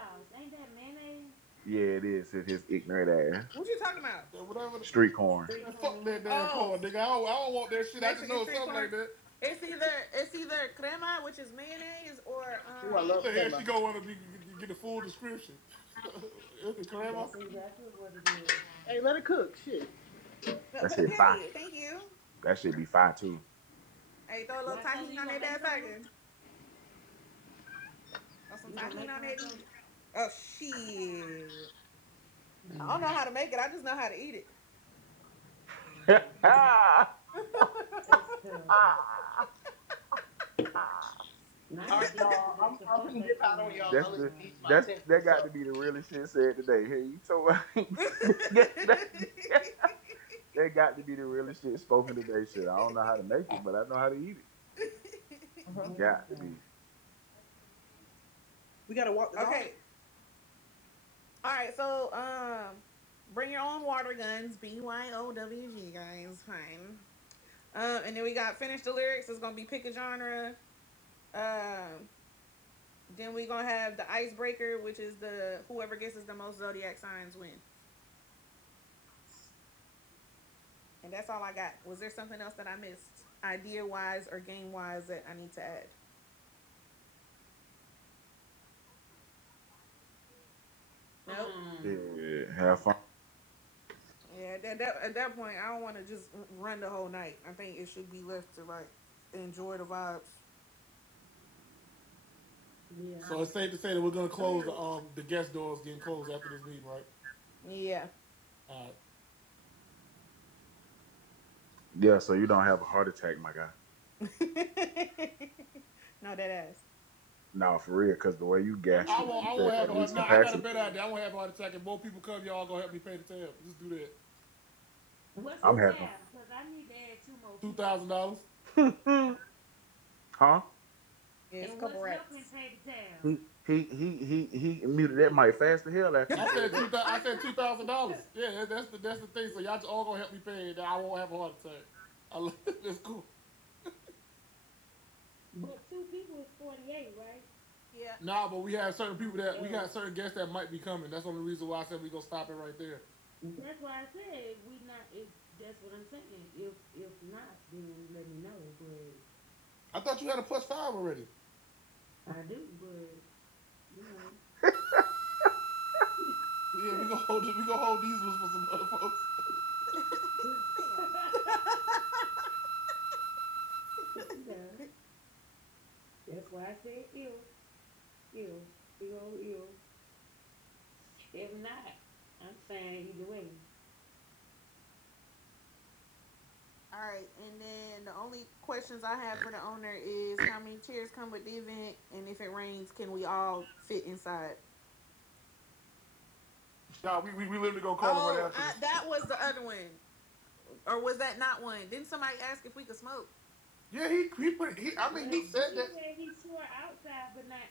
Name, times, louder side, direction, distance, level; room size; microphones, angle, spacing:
voice 1, 0.0-1.3 5.5-6.2 17.1-18.6 24.7-25.9 28.7-29.7 32.6-33.0 36.5-36.6 38.1-38.9 41.7-42.7 43.0-44.6 55.7-56.6 79.3-79.5 91.3-92.0 92.7-92.8 102.9-103.3 104.4-104.8 118.9-121.0 125.3-127.8 131.6-133.3 137.1-137.4 137.8-138.2 145.5-147.5 149.5-149.9 153.4-159.2 162.3-163.2 163.9-164.4 166.2-166.3 166.9-167.1 169.5-169.6 170.4-170.7 171.0-171.6 172.5-172.6 174.1-175.0 176.3-177.4 178.3-178.7 179.0-179.8 181.0-181.9 182.4-183.6 196.9-197.0 205.1-207.7, equal, 25° right, 2.0 m, -46 dB
voice 2, 1.7-3.5 4.8-5.5 20.8-21.4 22.4-23.4 35.7-37.7 38.7-39.5 40.8-41.1 43.9-44.3 44.7-48.0 48.2-49.0 49.5-49.9 50.5-54.4 56.0-56.5 91.8-92.9 103.2-103.3 106.4-106.6 107.2-107.3 111.9-113.7 117.5-119.0 119.6-120.5 125.6-125.9 128.8-129.4 130.3-130.6 133.2-133.4 133.7-136.3 136.5-136.9 142.0-142.1 164.2-164.3 164.6-165.0 165.4-165.5 165.9-166.1 190.4-190.5, right 6 dB, 75° right, 0.4 m, -27 dB
voice 3, 3.5-4.3 6.3-6.7 8.0-8.9 9.4-13.1 20.7-22.2 24.3-26.1 28.5-29.6 30.1-31.7 32.8-34.4 37.3-38.2 38.7-38.8 39.6-40.5 41.8-42.4 48.0-49.7 50.3-50.4 52.8-52.9 54.8-55.7 59.4-59.7 61.4-62.8 63.3-67.1 67.4-70.6 71.3-72.1 73.1-77.6 81.0-83.0 83.4-85.9 90.3-90.4 91.3-91.5 94.2-98.9 99.3-100.4 107.6-108.1 114.2-115.5 115.7-116.7 125.7-125.8 131.5-132.2 136.3-137.5 139.5-139.6 147.9-148.2 170.0-170.2 170.8-170.9 171.3-172.5 174.0-174.1 174.8-174.9 186.9-194.6 198.0-200.0 200.7-203.3, left 2 dB, 15° left, 0.8 m, -38 dB
voice 4, 4.3-4.9 5.6-9.1 13.2-17.3 103.3-107.0 108.7-108.9 119.1-124.1 127.6-128.4 136.4-141.8 142.3-143.2 148.2-153.0 159.9-161.3 166.7-169.1 197.0-198.7 203.9-205.9, right 1 dB, 10° right, 1.0 m, -36 dB
voice 5, 12.5-13.6 16.0-16.1 16.4-16.5 18.3-20.7 22.7-22.8 26.4-27.2 27.4-28.7 29.4-29.5 30.7-31.7 33.1-33.2 35.8-36.1 40.6-40.7 41.0-41.3 41.9-45.5 53.5-53.6 55.7-55.9 58.9-59.7, left 5 dB, 50° left, 0.5 m, -34 dB
sound 1, 164.7-174.3, right 4 dB, 60° right, 0.8 m, -35 dB
6.6 x 5.6 x 7.2 m
head